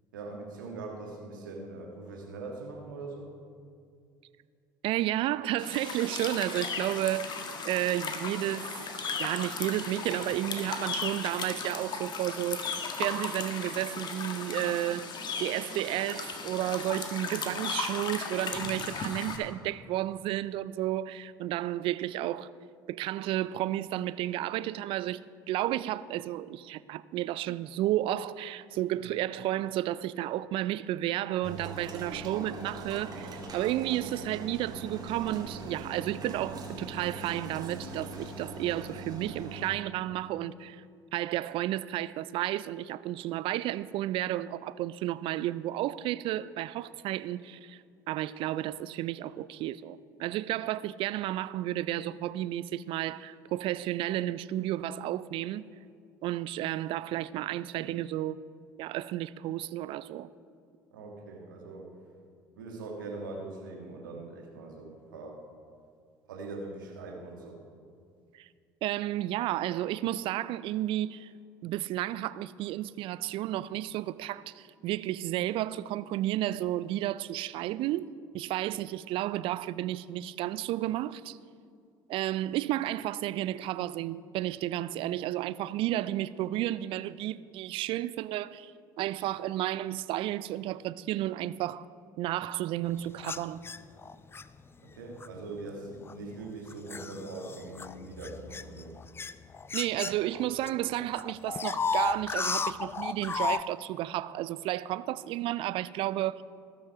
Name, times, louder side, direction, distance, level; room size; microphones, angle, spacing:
voice 1, 0.1-3.3 60.9-61.9 62.6-65.4 66.3-67.6 94.8-99.0, right 3 dB, 85° right, 1.7 m, -42 dB
voice 2, 4.8-7.4 7.6-8.7 9.2-15.1 15.4-22.5 22.9-25.2 25.5-40.8 41.1-55.6 56.2-58.4 58.8-60.3 68.3-68.5 68.8-71.3 71.6-81.4 82.1-88.7 89.0-91.9 92.2-93.6 99.7-106.4, right 14 dB, 60° right, 0.4 m, -32 dB
sound 1, 5.6-19.4, left 4 dB, 45° left, 1.5 m, -36 dB
sound 2, 31.4-39.7, right 3 dB, 40° right, 2.4 m, -41 dB
Magpie (Western), 93.2-94.4 95.2-95.4 96.1-100.7 101.0-103.6, left 5 dB, 20° left, 0.4 m, -33 dB
18.5 x 6.3 x 4.7 m
hypercardioid pair, 60°, 10 cm